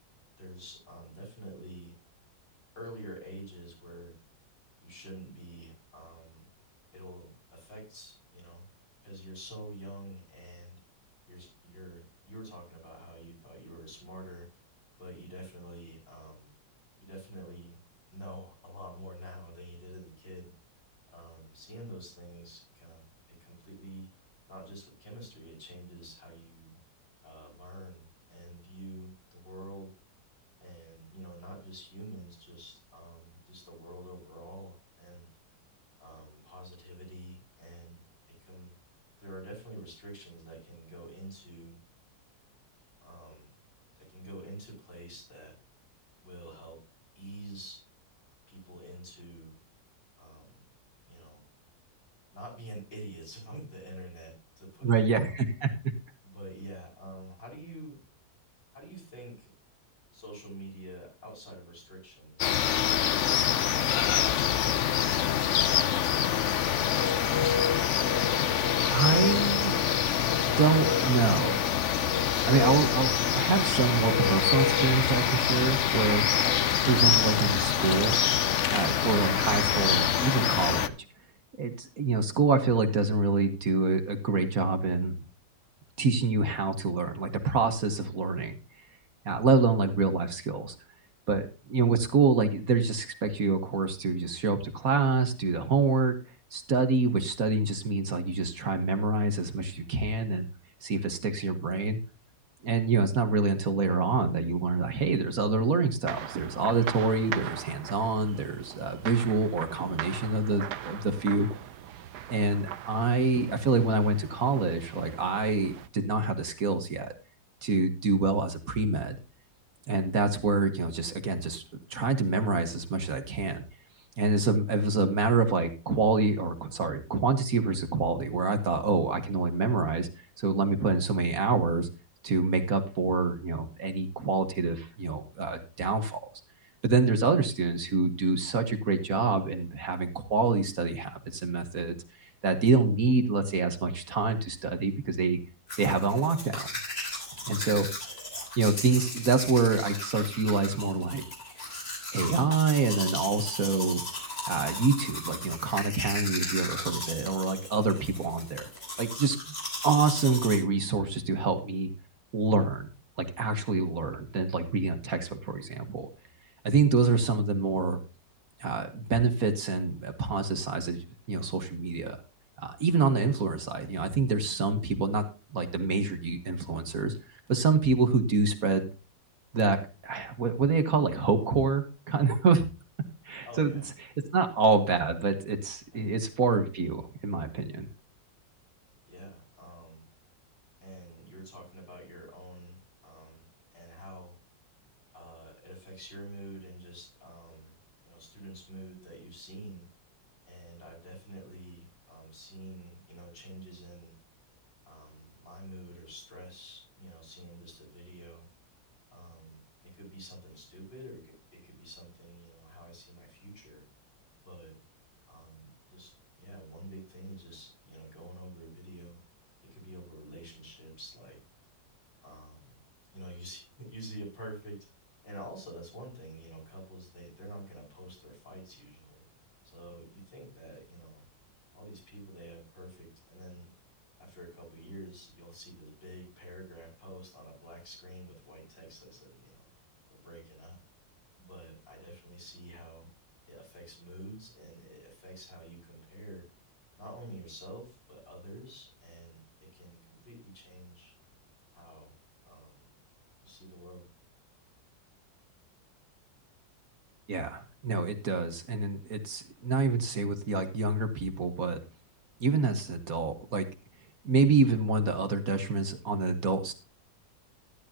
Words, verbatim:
there's um, definitely earlier ages where you shouldn't be, um, it'll affect, you know, because you're so young and you're, you're, you were talking about how you thought you were smarter, but you definitely, um, you definitely know a lot more now than you did as a kid. Um, seeing those things, kind of, it completely, not just with chemistry, it changes how you uh, learn and view the world, and you know, not just humans, just um, just the world overall, and um, positivity, and it can, there are definitely restrictions that can go into um, that can go into place that will help ease people into um, you know, not being idiots about the internet, to put it Right, yeah. mildly. But yeah, um, how do you how do you think social media, outside of restrictions, um, I don't know. I mean, I'll, I'll I have some more personal experience that I can share where, for example, like in school, uh, or like high school, even college, it's, you know, school I feel like doesn't really do a, a great job in teaching you how to learn, like the process of learning, uh, let alone like real life skills. But you know, with school, like they just expect you, of course, to just show up to class, do the homework, study, which studying just means like you just try and memorize as much as you can and see if it sticks in your brain. And you know, it's not really until later on that you learn that hey, there's other learning styles. There's auditory, there's hands-on, there's uh, visual, or a combination of the of the few. And I I feel like when I went to college, like I did not have the skills yet to do well as a pre-med. And that's where, you know, just again, just trying to memorize as much as I can. And it's a it was a matter of like quality, or sorry, quantity versus quality, where I thought, oh, I can only memorize, so let me put in so many hours to make up for, you know, any qualitative, you know, uh, downfalls. But then there's other students who do such a great job in having quality study habits and methods that they don't need, let's say, as much time to study because they they have it on lockdown. And so, you know, things, that's where I start to utilize more like A I, and then also uh, YouTube, like, you know, Khan Academy, if you ever heard of it, or like other people on there. Like just awesome, great resources to help me learn, like actually learn, than like reading a textbook, for example. I think those are some of the more uh, benefits and uh, positive sides of, you know, social media. Uh, even on the influencer side, you know, I think there's some people, not like the major influencers, but some people who do spread that, what, what do they call, like hope core kind of. So Okay. it's it's not all bad, but it's it's far and few in my opinion. Yeah. Um, and you were talking about your own, um, and how uh, it affects your mood and just um, you know, students' mood that you've seen. And I've definitely um, seen, you know, changes in um, my mood or stress, you know, seeing just a video. Um, it could be something stupid, or it could, it could be something, you know, how I see my future. But um, just, yeah, one big thing is just, you know, going over a video. It could be over relationships, like, um, you know, you see, you see a perfect, and also that's one thing, you know, couples, they, they're not gonna post their fights usually. So you think that, you know, all these people, they have perfect, and then after a couple of years, you'll see this big paragraph post on a black screen with white text that says, you know, we're breaking up. But I definitely see how it affects moods, and it affects how you compare not only yourself, but others, and it can completely change how um, you see the world. Yeah, no, it does. And then it's not even to say with like younger people, but even as an adult, like maybe even one of the other detriments on the adults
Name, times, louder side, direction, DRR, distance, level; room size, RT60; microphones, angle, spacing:
voice 1, 0.4-1.9 2.8-4.2 4.8-6.5 6.9-8.7 9.0-10.8 11.3-14.5 15.0-16.5 17.0-17.8 18.1-20.5 21.1-24.1 24.5-26.8 27.2-29.9 30.6-35.3 36.0-38.0 38.3-38.7 39.2-41.8 43.0-43.5 44.0-45.5 46.2-46.8 47.2-47.8 48.5-49.6 50.2-50.7 51.1-51.4 52.3-55.4 56.2-58.0 58.7-59.5 60.1-62.6 63.1-63.9 64.4-64.9 65.4-66.3 183.5-183.9 185.9-186.3 189.1-190.1 190.8-193.5 193.7-194.4 195.1-197.7 198.0-199.9 200.5-204.2 204.9-208.5 209.1-213.8 214.4-214.8 215.3-219.2 219.6-221.4 222.2-222.8 223.1-224.9 225.2-229.2 229.6-231.2 231.7-233.7 234.2-239.7 240.1-240.8 241.4-243.1 243.5-246.5 247.0-251.1 251.7-252.2 252.4-252.8 253.4-254.1, right 1 dB, 85° left, -2 dB, 7.3 m, -47 dB
voice 2, 54.8-55.7 68.9-69.8 70.4-71.6 72.5-76.2 76.8-78.2 78.7-80.9 81.6-85.1 86.0-88.6 89.2-90.7 91.3-96.1 96.5-100.5 100.8-102.0 102.6-111.5 112.3-117.1 117.6-119.2 119.9-121.6 121.9-123.6 124.2-130.1 130.4-131.9 132.2-136.2 136.8-141.9 142.2-145.4 145.8-146.7 147.5-147.9 148.6-151.2 152.1-154.0 154.5-158.7 159.0-159.5 159.8-161.9 162.3-162.9 163.2-166.1 166.6-168.0 168.6-172.2 172.6-175.2 175.5-177.2 177.5-178.9 179.5-182.6 183.2-183.7 184.3-187.9 257.3-261.8 262.4-263.6 264.2-266.7, right 4 dB, 55° right, 8 dB, 1.6 m, -26 dB
sound 1, 62.4-80.9, left 9 dB, 65° left, 0.7 m, -25 dB
sound 2, 106.1-115.9, right 11 dB, 70° right, 1.2 m, -40 dB
Domestic sounds home sounds, 145.7-160.6, left 1 dB, 35° left, 3.8 m, -37 dB
11.5 x 11.5 x 2.8 m, 0.30 s
omnidirectional pair, 2.0 m